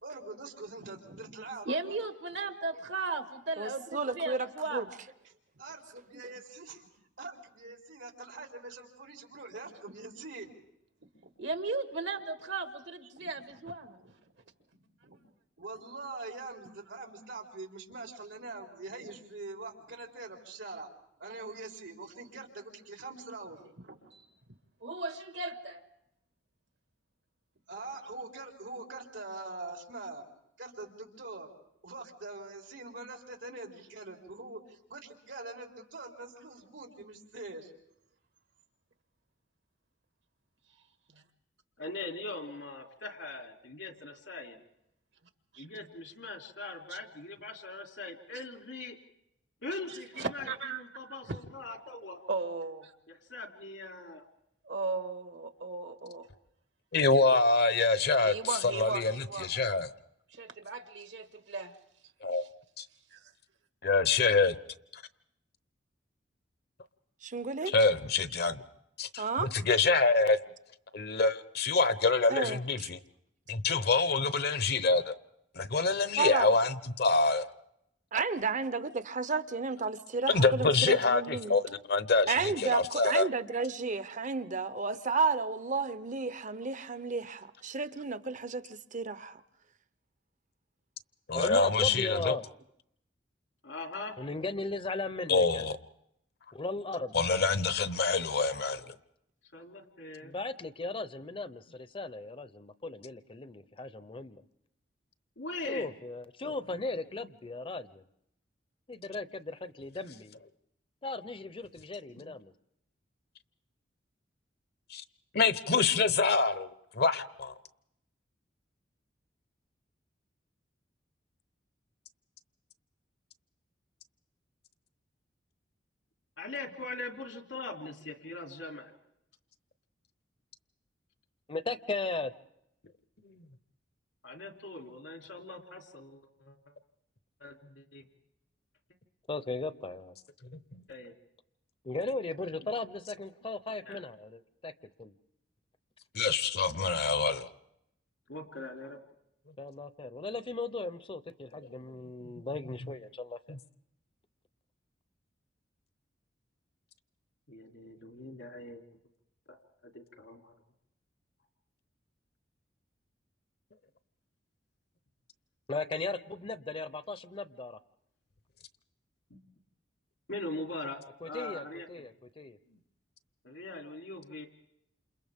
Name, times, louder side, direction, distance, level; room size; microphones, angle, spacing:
voice 1, 0.0-2.0 5.6-6.8 7.2-10.5 11.2-11.3 13.1-13.3 14.0-14.1 15.0-15.2 15.6-20.9 21.2-24.1 27.7-30.3 30.6-31.5 31.8-37.7, right 3 dB, 90° right, 3.8 m, -44 dB
voice 2, 1.6-5.0 11.4-14.0 24.1-24.2 24.8-25.8 41.1-41.2 45.5-45.6 49.9-50.8 52.3-52.9 54.6-56.3 58.2-59.5 60.3-61.8 63.1-63.2, right 3 dB, 75° right, 1.7 m, -36 dB
voice 3, 3.6-4.9 67.2-67.7 69.2-69.5 72.3-72.9 76.2-76.6 78.1-81.6 82.3-89.4, right 4 dB, 45° right, 0.8 m, -32 dB
voice 4, 41.8-44.6 45.6-48.9 49.6-52.2 53.1-54.2 93.6-94.2 99.5-100.3 105.4-105.9 126.4-128.9 134.2-136.6 137.4-138.0 140.9-141.1 143.8-144.0 148.3-149.0 157.5-158.8 159.5-159.6 159.9-160.5 169.3-169.4 170.3-171.9 173.4-174.5, left 2 dB, 85° left, 3.0 m, -42 dB
voice 5, 56.9-59.9 62.2-62.4 62.8-62.9 63.8-64.6 64.9-65.0 67.7-68.6 69.0-70.4 70.9-73.0 73.5-75.1 75.6-77.5 80.3-83.3 91.3-92.4 95.3-95.8 97.1-98.9 112.2-112.3 114.9-115.0 115.3-116.7 116.9-117.5 133.3-133.4 140.7-140.8 146.1-147.5 152.2-152.3 153.5-153.6, left 4 dB, 60° left, 0.9 m, -26 dB
voice 6, 91.3-92.4 94.2-95.7 96.5-97.1 100.2-104.4 105.7-108.0 108.9-110.4 111.0-112.5 131.5-132.3 139.3-140.1 141.8-144.7 145.0-145.1 149.6-153.4 165.7-167.8 171.2-172.6, left 3 dB, 30° left, 0.7 m, -37 dB
28.5 x 28.0 x 3.6 m
head